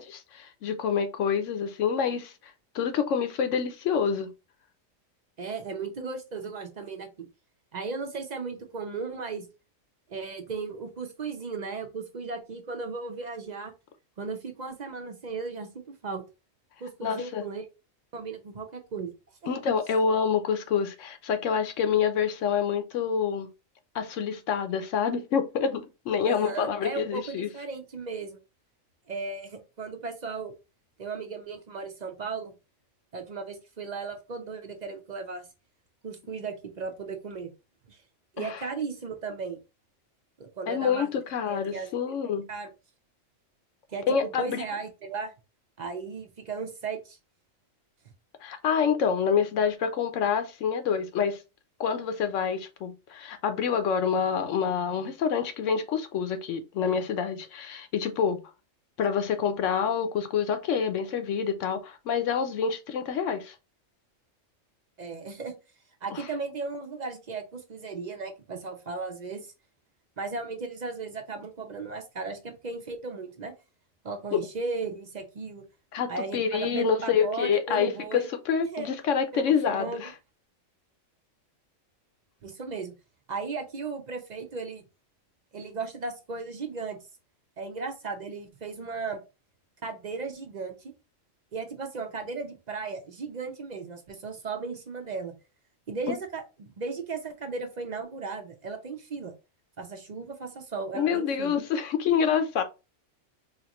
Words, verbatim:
de comer coisas assim, mas tudo que eu comi foi delicioso. É, é muito gostoso, eu gosto também daqui. Aí eu não sei se é muito comum, mas é, tem o cuscuzinho, né? O cuscuz daqui, quando eu vou viajar, quando eu fico uma semana sem ele, eu já sinto falta. Cuscuzinho com Nossa, leite combina com qualquer coisa. então eu amo cuscuz, só que eu acho que a minha versão é muito assulistada, sabe? Nem é uma Aham, palavra que é um pouco existe isso. diferente mesmo. É, quando o pessoal. Tem uma amiga minha que mora em São Paulo, a última vez que fui lá, ela ficou doida querendo que eu levasse cuscuz daqui para ela poder comer. E é caríssimo também. Quando É eu tava muito em caro, Viagem é bem sim. caro. Que é Tem tipo a dois bri... reais, sei lá. Aí fica uns sete. Ah, então, na minha cidade pra comprar, sim, é dois. Mas quando você vai, tipo, abriu agora uma, uma- um restaurante que vende cuscuz aqui na minha cidade. E, tipo, pra você comprar um cuscuz, ok, é bem servido e tal, mas é uns vinte, trinta reais. É. Aqui também tem uns lugares que é cuscuzeria, né? Que o pessoal fala às vezes. Mas realmente eles às vezes acabam cobrando mais caro. Acho que é porque enfeitam muito, né? Colocam Sim. recheio, isso e aquilo. Aí a gente paga Catupiry, pelo não sei o pacote, quê, aí pelo fica boi, super pelo descaracterizado. frango. Isso mesmo. Aí aqui o prefeito, ele, ele gosta das coisas gigantes. É engraçado, ele fez uma cadeira gigante. E é tipo assim, uma cadeira de praia gigante mesmo. As pessoas sobem em cima dela. E desde, essa, ca- desde que essa cadeira foi inaugurada, ela tem fila. Faça chuva, faça sol, ela Meu tem fila. Deus, que engraçado.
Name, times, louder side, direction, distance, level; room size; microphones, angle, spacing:
voice 1, 0.0-4.3 17.0-17.4 19.5-23.5 23.9-27.5 38.4-38.7 40.7-42.5 44.1-44.6 48.4-51.4 51.8-58.4 59.0-63.5 66.1-66.3 74.3-74.5 75.9-80.1 96.1-96.2 100.9-102.6, left 7 dB, 75° left, 0.9 m, -27 dB
voice 2, 5.4-7.3 7.7-9.5 10.1-13.7 14.2-16.2 16.8-17.6 18.1-19.1 19.4-19.5 26.2-28.4 29.1-30.5 31.0-32.5 33.1-35.4 36.0-37.5 37.9-38.0 38.3-39.6 40.4-41.1 41.5-41.9 42.5-42.7 43.9-45.3 45.8-47.2 65.0-65.5 66.0-69.5 70.2-73.5 74.0-75.6 76.1-78.3 78.7-78.9 79.3-80.0 82.4-82.9 83.3-84.8 85.5-87.0 87.6-89.2 89.8-90.9 91.5-95.3 95.9-99.3 99.8-101.5, right 4 dB, 50° right, 0.5 m, -36 dB
4.2 x 2.6 x 2.9 m
omnidirectional pair, 1.4 m